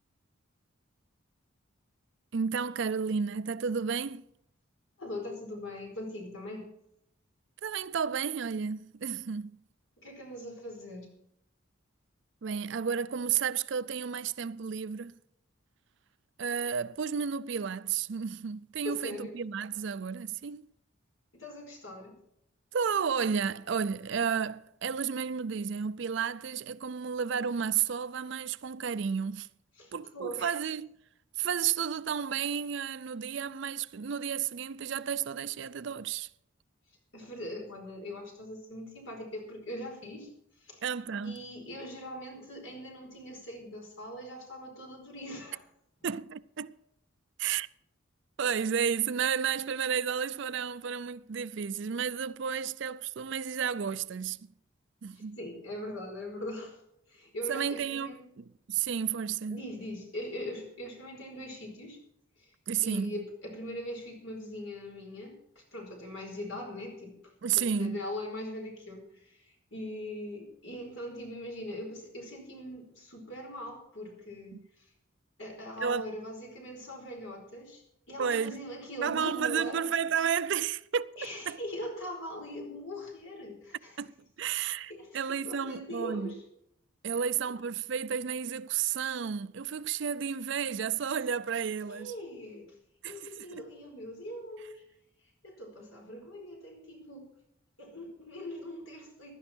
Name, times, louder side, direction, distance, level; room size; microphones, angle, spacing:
voice 1, 2.3-4.2 7.6-9.6 12.4-15.1 16.4-20.7 22.7-29.5 29.9-31.0 31.4-36.3 40.8-41.4 46.0-46.7 47.4-47.7 48.4-54.4 55.0-55.4 57.5-59.6 62.7-63.1 67.4-68.0 74.5-74.6 75.8-76.1 78.2-78.6 79.0-81.2 81.5-81.6 84.0-86.3 87.0-92.1 93.0-93.7, right 7 dB, 55° right, 0.4 m, -32 dB
voice 2, 5.0-6.7 10.0-11.1 18.8-19.4 21.3-22.2 29.8-30.5 37.1-40.3 40.6-40.8 41.2-45.6 55.1-56.8 57.1-58.2 59.5-62.0 62.4-62.5 62.8-67.2 67.5-74.6 75.4-79.8 81.2-84.0 84.9-85.2 85.4-86.4 91.9-92.7 93.0-94.8 95.4-97.3 97.8-99.3, left 1 dB, 70° left, 4.7 m, -41 dB
16.5 x 12.0 x 4.5 m
head